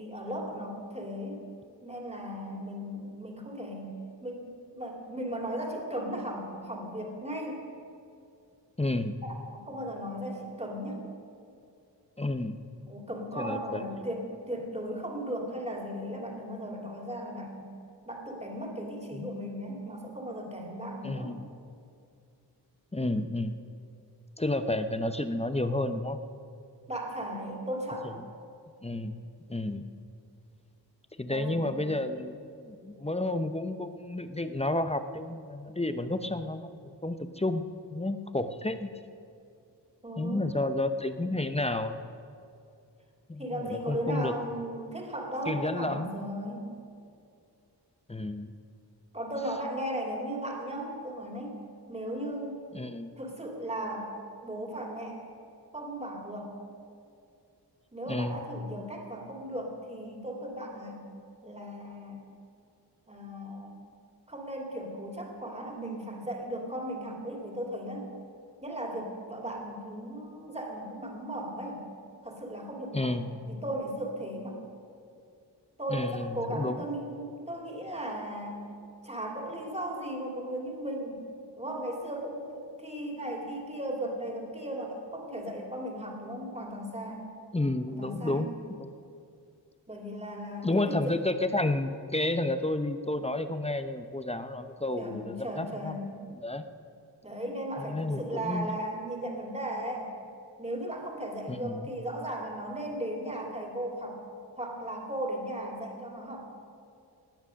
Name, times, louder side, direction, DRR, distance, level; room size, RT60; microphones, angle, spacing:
voice 1, 0.0-1.4 1.8-7.6 9.2-11.0 12.9-17.7 18.0-21.3 26.9-28.2 31.3-32.2 40.0-40.4 43.4-46.7 49.1-51.6 51.9-52.6 53.2-54.1 54.4-55.3 55.7-56.6 57.9-61.1 61.4-62.2 63.1-63.8 64.3-68.1 68.6-71.8 72.2-73.2 73.5-74.6 75.8-78.7 79.0-81.2 81.6-87.3 87.9-88.5 89.9-91.2 95.0-96.2 97.2-100.1 100.6-104.2 104.6-106.5, right 1 dB, 15° right, 0 dB, 2.6 m, -36 dB
voice 2, 8.8-9.2 12.2-12.6 13.4-13.6 14.0-14.1 19.1-19.3 21.0-21.5 22.9-23.5 24.4-26.2 28.0-28.1 28.8-29.2 29.5-29.9 31.2-37.7 37.9-38.9 40.2-42.0 43.3-44.3 45.5-46.1 48.1-48.5 52.7-53.1 58.1-58.4 72.9-73.4 75.9-76.9 87.5-88.9 90.6-96.0 96.3-96.6 97.8-98.7 101.5-101.9, left 2 dB, 15° left, 9 dB, 0.6 m, -31 dB
19.0 x 8.1 x 6.4 m, 2.4 s
wide cardioid pair, 90°, 42 cm